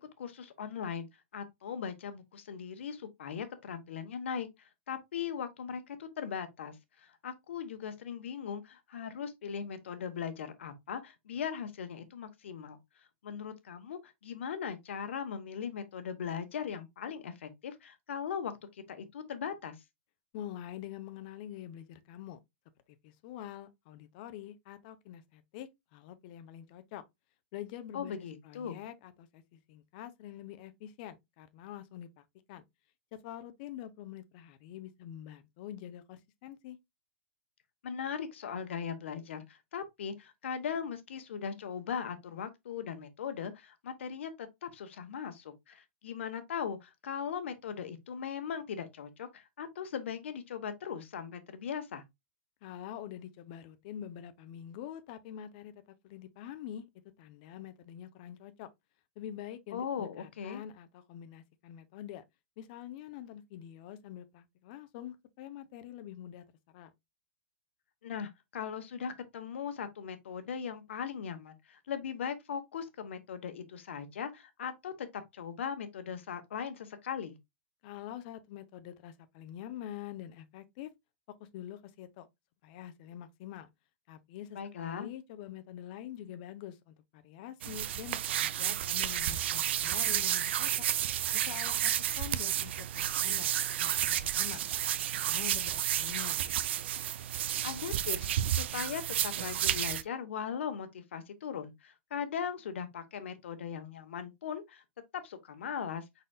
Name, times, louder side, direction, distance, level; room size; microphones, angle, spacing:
voice 1, 0.2-1.1 1.3-4.5 4.9-12.8 13.2-18.5 18.9-19.8 27.9-28.8 37.8-52.0 59.7-60.6 68.0-77.4 84.5-85.1 97.6-104.8 105.2-106.0, left 7 dB, 80° left, 1.0 m, -39 dB
voice 2, 20.3-22.4 23.0-27.0 27.5-28.1 28.4-32.1 32.5-32.6 33.2-36.8 52.6-55.7 56.0-56.8 57.2-58.7 59.2-62.2 62.6-66.9 77.8-80.9 81.4-82.3 82.6-83.7 84.1-90.7 91.3-93.5 93.8-94.6 95.0-96.4, left 11 dB, 45° left, 0.7 m, -46 dB
sound 1, 87.6-100.0, right 11 dB, 65° right, 0.5 m, -31 dB
5.3 x 4.1 x 2.3 m
hypercardioid pair, 150°, 6 cm